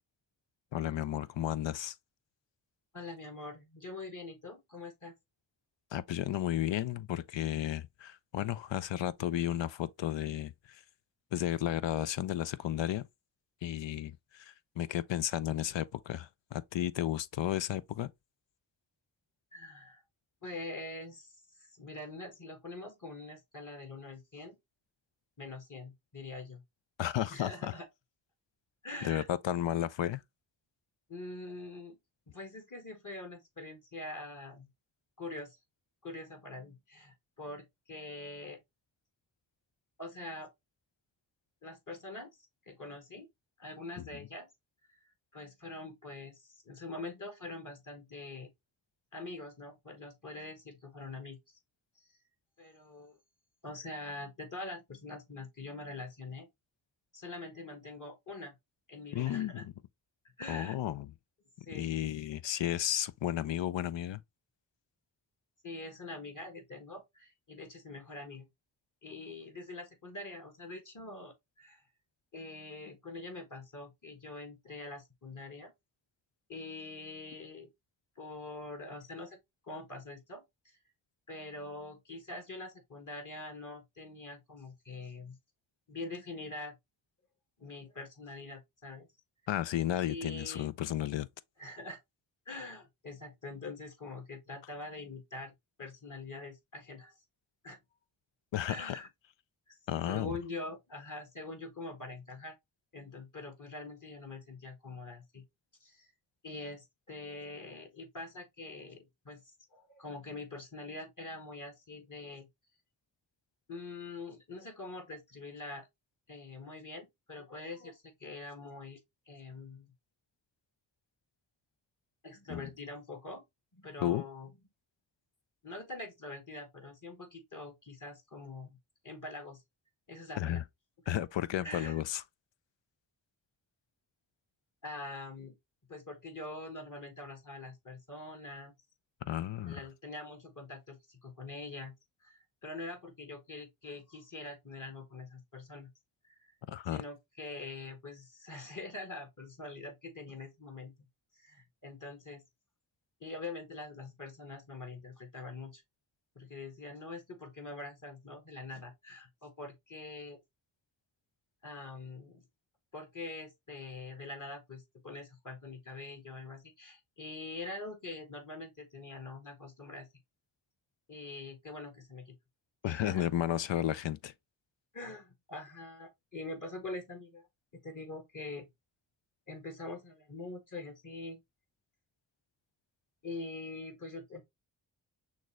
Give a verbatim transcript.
Hola, mi amor, ¿cómo andas? Hola, mi amor. Yo muy bien, ¿y tú? ¿Cómo estás? Ah, pues yo ando muy bien porque, bueno, hace rato vi una foto de, pues, de la graduación de la secundaria y me quedé pensando en esa época. ¿A ti te gustó esa época? Pues, mira, en una- si lo ponemos como en una escala del uno al cien, menos cien, diría yo. ¿De verdad tan mala fue? Mm, pues es que sí fue una experiencia curiosa, curiosa para mí, porque, o sea, las personas que conocí, algunas de Ujú. ellas, pues fueron, pues, en su momento fueron bastante amigos, ¿no? Pues los podría decir que fueron amigos. Pero, o sea, de todas las personas con las que yo me relacioné, solamente mantengo una en mi vida. Mm, oh, Sí, ¿y si es buen amigo o buena amiga? sí, es una amiga que tengo y de hecho es mi mejor amiga. Y desde la secundaria, o sea, de hecho, eh, con ella me pasó que yo entré a la secundaria y por, o sea, no sé cómo pasó esto, pero quizás yo en la secundaria no tenía como que bien definida mi personalidad, ¿sabes? Ah, sí, nadie tiene su Y personalidad. exacto, entonces como que trataba de imitar personalidades ajenas. Ah, Según yo, ajá, según yo como para encajar. Entonces, pero pues realmente yo no me sentía cómoda así. Y este, y pasa que pues como que mi personalidad era muy así de, mm, no sé cómo describirla eh, muy bien, pero puede decirse que era muy em, extrovertida un poco, ¿tú? pero no tan extrovertida, pero sí un poquito quizás como empalagosa. Esa es la palabra. ¿Por qué empalagoso? Am, pues porque yo normalmente abrazaba a las personas, la- Ah, tenía mucho contacto físico con ellas, pero no era porque yo que, que quisiera tener algo con esas personas, ajá. sino que pues así era la personalidad que tenía en ese momento. Entonces, y obviamente las, las personas me malinterpretaban mucho, porque decían, no, es que ¿por qué me abrazas, no? De la nada, o porque, am, porque este, de la nada, pues te pones a jugar con mi cabello o algo así. Y era algo que normalmente tenía, ¿no? La costumbre así. Y qué bueno que se me quitó. De manosear a la gente. Ajá, y me pasó con esta amiga, que te digo que empezamos a hablar mucho y así, y pues yo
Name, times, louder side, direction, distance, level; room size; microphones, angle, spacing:
voice 1, 0.7-1.9 5.9-10.8 11.3-13.1 13.6-18.1 27.0-27.7 29.0-30.2 44.0-44.1 59.1-59.7 60.5-61.1 61.7-64.2 89.5-91.3 98.5-99.0 99.9-100.3 122.5-122.6 124.0-124.2 130.4-130.6 131.1-132.2 139.3-139.8 146.7-147.0 172.8-174.3, left 12 dB, 65° left, 0.6 m, -33 dB
voice 2, 2.9-5.1 19.5-20.0 20.4-21.3 21.7-24.6 25.4-26.6 27.3-27.9 28.8-29.2 31.1-32.0 32.3-34.7 35.2-35.6 36.0-38.6 40.0-40.5 41.6-42.3 42.7-43.3 43.6-44.5 44.9-45.0 45.3-48.5 49.1-51.4 52.6-53.2 53.6-56.5 57.1-58.5 58.9-59.6 60.4-60.7 61.6-61.9 65.6-68.5 69.0-71.8 72.3-75.7 76.5-77.7 78.2-79.4 79.6-80.7 81.3-85.4 85.9-86.7 87.6-89.1 90.1-90.7 91.6-92.0 92.4-95.5 95.8-97.1 97.6-97.8 98.7-99.1 100.1-102.6 102.9-105.4 105.8-106.1 106.4-112.5 113.7-115.9 116.3-119.0 119.3-119.9 122.2-123.4 123.7-124.5 125.6-128.8 129.0-129.6 130.1-130.6 131.6-132.0 134.8-135.6 135.9-138.8 139.6-141.9 142.2-145.9 146.2-146.5 146.9-151.1 151.4-152.4 153.2-155.8 156.3-160.4 161.6-162.4 162.9-170.1 171.1-172.3 172.8-173.3 174.9-177.5 177.7-178.7 179.5-181.4 183.2-184.4, left 2 dB, 40° left, 1.7 m, -44 dB
6.3 x 2.5 x 3.0 m
cardioid pair, 50°, 47 cm